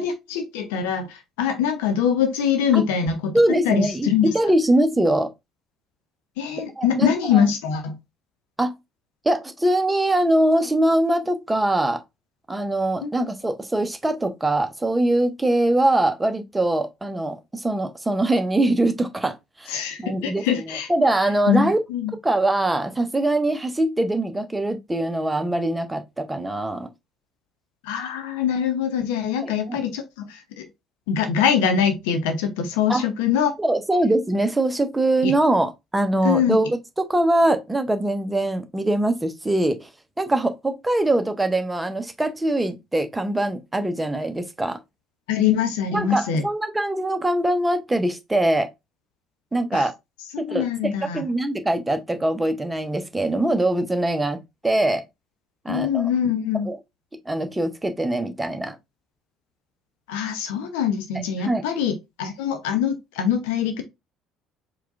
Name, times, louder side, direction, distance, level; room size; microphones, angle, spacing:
voice 1, 0.0-4.3 6.4-7.9 13.0-13.3 19.7-20.9 21.5-22.1 27.8-30.7 31.1-33.5 35.2-35.3 36.2-36.6 45.3-46.4 49.7-49.9 50.3-51.2 55.7-56.7 60.1-63.8, left 8 dB, 70° left, 0.8 m, -23 dB
voice 2, 3.3-5.3 6.8-7.4 8.6-8.8 9.2-12.0 12.5-20.4 20.7-21.8 22.2-26.9 29.4-29.8 32.9-33.0 33.6-36.8 37.1-39.9 40.2-44.8 45.9-48.7 49.5-49.9 50.4-50.7 51.0-55.0 55.6-56.1 56.6-56.8 57.3-58.8 61.4-61.6, right 1 dB, 15° right, 0.9 m, -22 dB
4.6 x 2.4 x 3.6 m
figure-of-eight pair, 55°, 0 cm